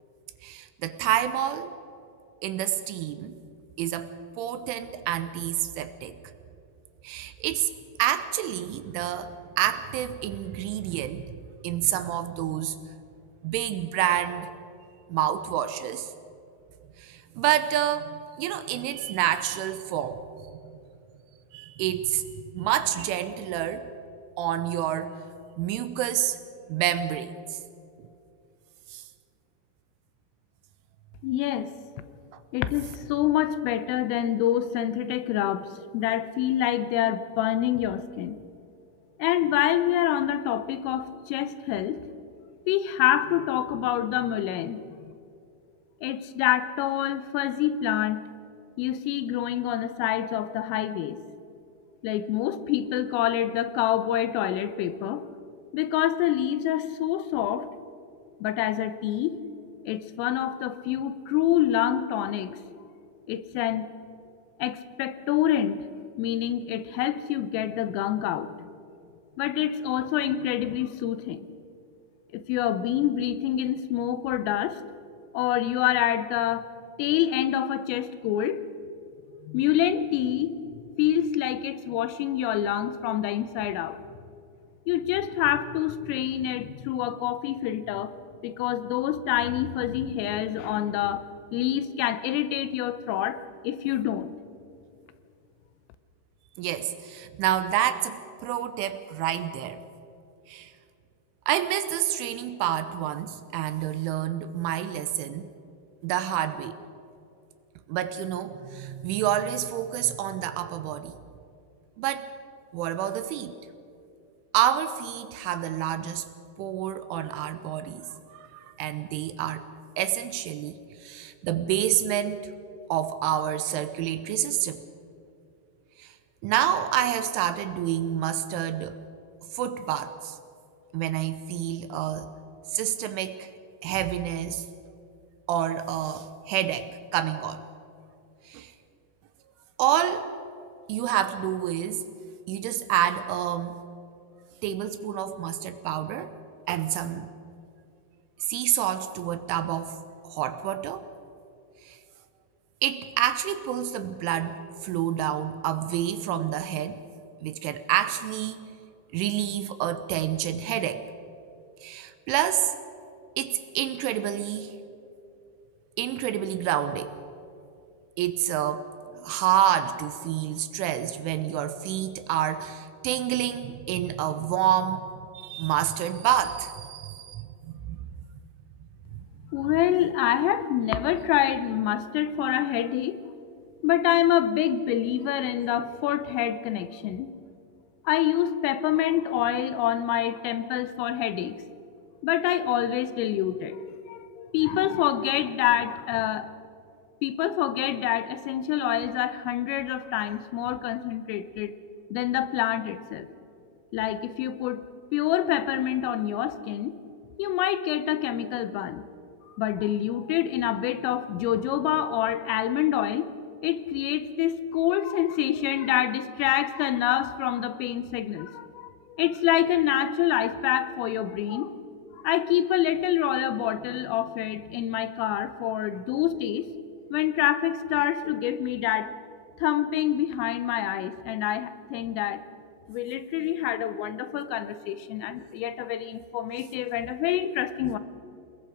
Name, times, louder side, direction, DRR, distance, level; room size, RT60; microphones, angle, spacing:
voice 1, 0.4-1.7 2.4-3.4 3.8-4.1 4.4-6.2 7.0-7.7 8.0-11.3 11.6-12.8 13.4-14.5 15.1-16.1 17.0-20.2 21.5-22.2 22.5-23.9 24.4-25.1 25.6-26.4 26.7-27.6 28.9-29.0 96.6-99.8 100.5-100.7 101.5-105.5 106.0-106.8 107.9-111.1 112.0-112.3 112.7-113.5 114.5-116.3 116.6-119.7 120.0-122.5 122.9-124.8 126.0-126.1 126.4-129.0 129.5-130.4 130.9-132.3 132.7-133.5 133.8-134.7 135.5-137.6 138.5-138.7 139.8-140.3 140.9-142.1 142.5-143.8 144.6-146.3 146.7-147.3 148.5-150.0 150.2-151.1 151.8-152.0 152.8-157.0 157.4-158.7 159.1-161.0 161.8-162.7 163.4-164.8 166.0-167.1 168.2-168.9 169.2-175.0 175.3-178.0 179.1-179.2, right 11 dB, 80° right, 11 dB, 3.1 m, -28 dB
voice 2, 31.2-31.7 32.5-38.4 39.2-42.0 42.7-45.2 46.0-48.2 48.8-51.2 52.0-55.3 55.7-57.7 58.4-59.4 59.9-62.6 63.3-63.9 64.6-65.8 66.2-68.7 69.4-71.5 72.3-74.8 75.3-76.7 77.0-78.6 79.4-80.5 81.0-84.0 84.9-88.1 88.4-91.3 91.5-94.3 179.4-183.2 183.8-187.3 188.0-191.6 192.2-196.5 197.2-201.7 202.1-203.3 203.9-206.9 207.4-209.0 209.6-213.3 213.6-221.7 222.2-226.7 227.1-229.1 229.6-232.4 232.9-238.0, left 12 dB, 80° left, 13 dB, 3.3 m, -26 dB
28.0 x 19.5 x 5.1 m, 2.7 s
omnidirectional pair, 5.9 m